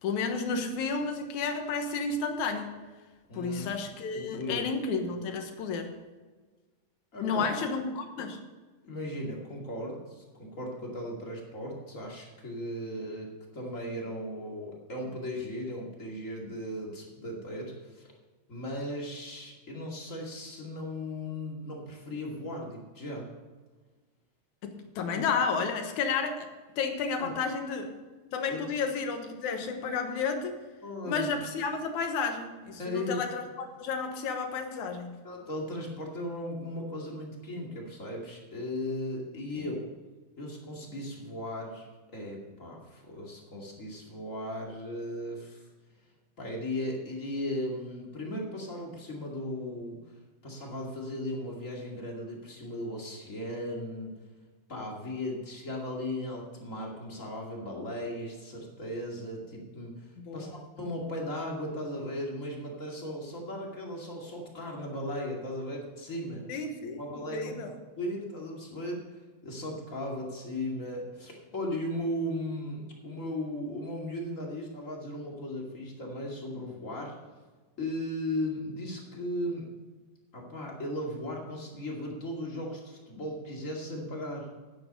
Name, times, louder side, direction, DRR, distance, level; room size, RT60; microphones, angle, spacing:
voice 1, 0.0-2.7 3.3-5.9 7.2-8.4 24.6-26.5 26.8-27.9 28.3-30.5 31.0-35.2 60.2-60.5 66.5-67.7, left 5 dB, 80° left, 6 dB, 2.6 m, -32 dB
voice 2, 3.3-3.7 4.1-4.8 7.1-7.6 8.8-18.1 18.5-23.3 25.1-25.2 27.2-27.4 28.5-28.7 30.8-31.3 32.8-33.2 35.2-39.8 40.4-41.9 42.1-45.6 46.4-50.1 50.4-54.1 54.7-66.5 67.0-67.6 68.0-69.1 69.4-77.1 77.8-79.7 80.3-84.5, left 1 dB, 30° left, -2 dB, 2.4 m, -37 dB
10.5 x 9.8 x 5.4 m, 1.3 s
omnidirectional pair, 3.4 m